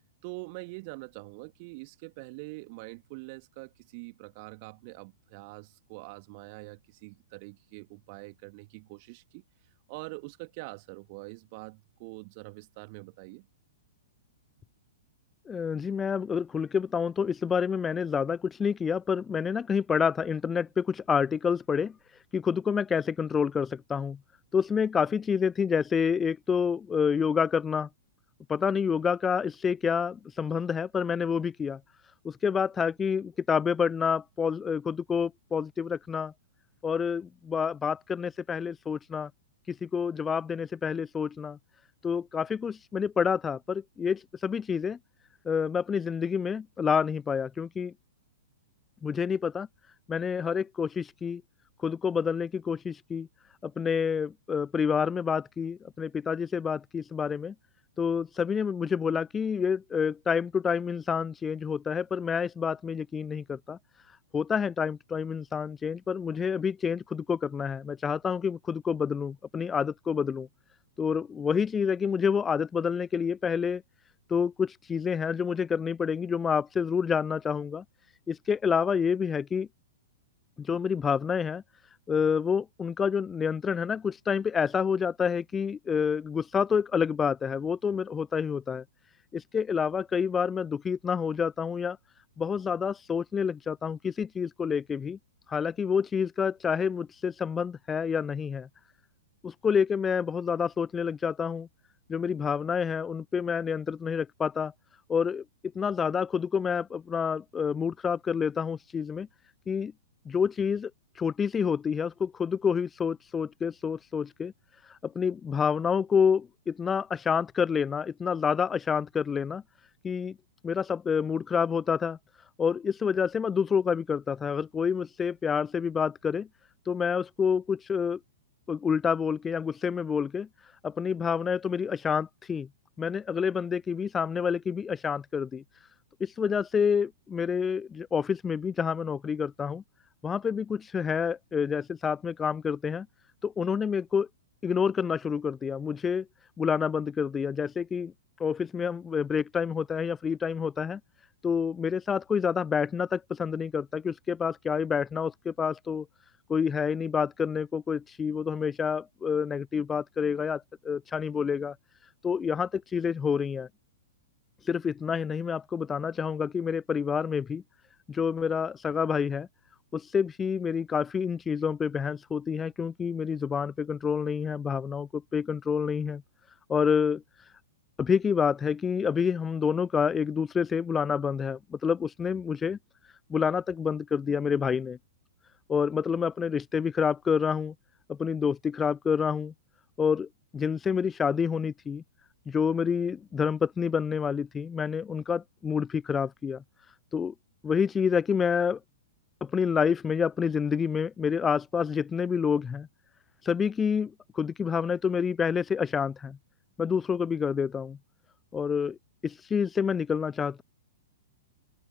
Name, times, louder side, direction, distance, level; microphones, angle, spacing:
voice 1, 0.2-9.4 9.9-13.5, right 29 dB, 40° right, 2.6 m, -44 dB
voice 2, 15.5-21.9 22.3-24.2 24.5-27.9 28.5-31.8 32.2-36.3 36.8-39.3 39.7-41.6 42.0-45.0 45.5-47.9 49.0-49.7 50.1-51.4 51.8-53.3 53.6-57.5 58.0-63.8 64.3-70.5 71.0-73.8 74.3-77.8 78.3-79.7 80.6-81.6 82.1-88.8 89.3-92.0 92.4-95.2 95.5-98.7 99.4-101.7 102.1-104.7 105.1-105.4 105.8-109.3 109.7-109.9 110.3-110.9 111.2-114.5 114.8-119.6 120.0-120.4 120.6-122.2 122.6-126.5 126.9-128.2 128.7-130.5 130.8-132.7 133.0-135.6 136.2-139.8 140.2-143.1 143.4-144.3 144.6-146.3 146.6-148.1 148.4-151.0 151.4-156.1 156.5-161.8 162.2-163.7 164.6-167.6 168.1-169.5 169.9-176.2 176.7-177.2 178.0-182.8 183.3-185.0 185.7-187.7 188.1-189.5 190.0-190.3 190.5-192.0 192.5-196.6 197.1-197.3 197.6-198.8 199.4-202.9 203.4-206.4 206.8-208.0 208.5-209.0 209.2-210.6, left 6 dB, 15° left, 0.4 m, -28 dB
figure-of-eight pair, 105°, 0 cm